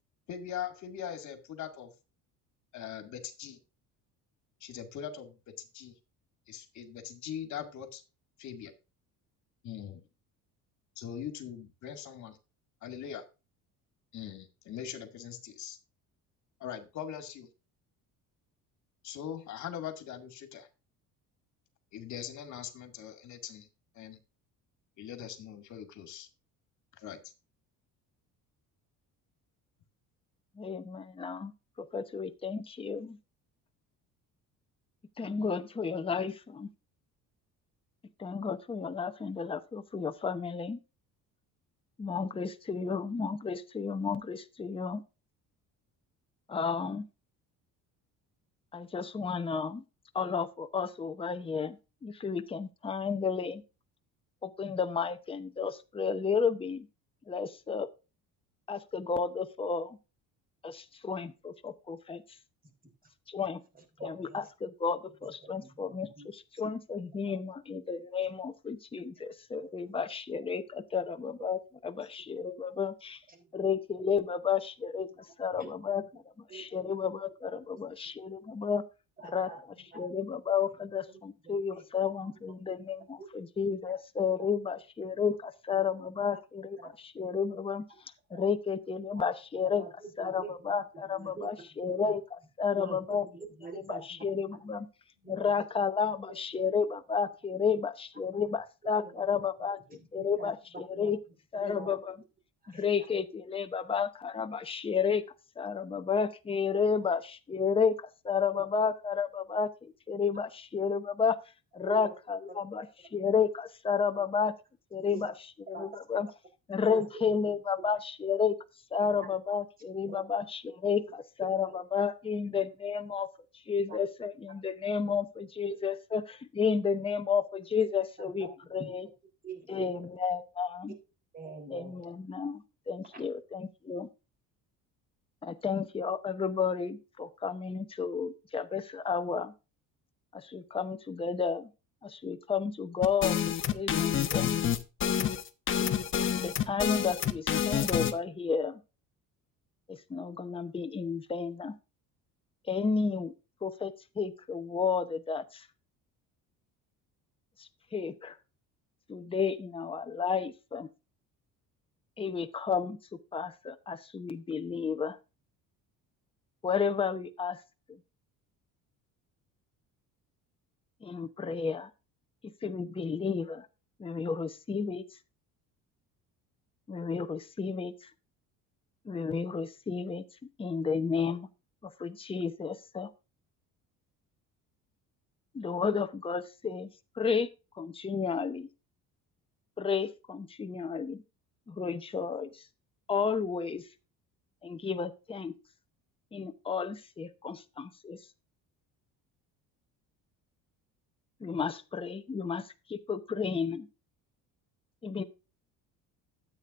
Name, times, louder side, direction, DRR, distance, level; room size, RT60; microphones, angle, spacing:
voice 1, 0.3-1.9 2.7-3.6 4.6-5.9 6.5-8.0 8.4-8.7 9.6-10.1 11.0-12.4 12.8-13.2 14.1-15.8 16.6-17.5 19.0-20.7 21.9-23.7 24.0-24.2 25.0-26.3 27.0-27.2, left 9 dB, 55° left, 8 dB, 2.1 m, -41 dB
voice 2, 30.6-31.5 31.8-33.2 35.2-36.7 38.2-40.8 42.0-45.0 46.5-47.0 48.7-49.8 50.1-53.6 54.4-56.9 57.3-57.9 58.7-60.0 60.6-62.2 63.3-63.6 64.0-66.1 66.6-73.2 73.5-75.1 75.4-76.0 76.5-78.8 79.3-79.5 80.0-87.8 88.3-89.8 90.2-92.2 92.6-93.2 93.9-94.9 95.3-99.8 100.1-100.6 101.0-101.2 101.5-102.1 102.7-105.2 105.6-111.4 111.8-112.9 113.1-114.5 114.9-115.3 115.7-116.3 116.7-118.6 118.9-121.0 121.4-123.3 123.7-126.2 126.5-128.5 128.7-129.0 129.7-130.9 131.7-134.1 135.4-139.5 140.3-141.7 142.0-144.5 146.3-148.8 149.9-151.8 152.7-153.3 153.6-155.7 157.6-158.4 159.1-160.9 162.2-163.0 163.3-165.2 166.6-167.6 167.9-168.0 171.0-171.9 172.4-173.7 174.0-175.0 176.9-178.1 179.0-180.2 180.6-181.5 181.8-183.1 185.5-187.5 187.7-188.7 189.8-191.2 191.7-192.6 193.1-193.8 194.6-195.5 196.3-198.2 201.4-203.9 205.0-205.2, left 6 dB, 15° left, 8 dB, 0.8 m, -32 dB
voice 3, 63.7-64.5 65.4-66.3 67.2-67.3 69.2-69.3 72.0-72.1 73.3-73.5 75.1-75.3 75.6-76.0 76.5-76.6 76.9-77.0 77.6-77.8 79.2-80.0 81.1-81.8 82.1-82.6 83.2-83.3 83.6-83.9 84.4-84.5 85.7-86.4 86.8-86.9 87.5-87.6 87.9-88.0 88.3-88.5 89.1-89.2 89.6-92.1 92.7-94.5 95.2-95.7 96.3-96.4 97.7-97.8 98.3-98.5 99.0-99.3 99.9-101.2 101.5-101.9 102.6-103.1 106.7-106.8 108.5-108.6 111.8-112.1 112.5-112.6 114.1-114.2 115.0-115.3 115.7-115.9 116.9-117.0 119.0-119.3 120.0-120.2 121.4-121.7 123.9-124.0 124.9-125.0 128.2-128.5 128.8-129.0 129.4-130.0 131.3-132.0 133.1-133.2, right 4 dB, 25° right, 6 dB, 3.6 m, -46 dB
sound 1, 143.0-148.1, left 9 dB, 35° left, 1.1 m, -28 dB
13.0 x 8.6 x 2.5 m, 0.30 s
cardioid pair, 150°, 35 cm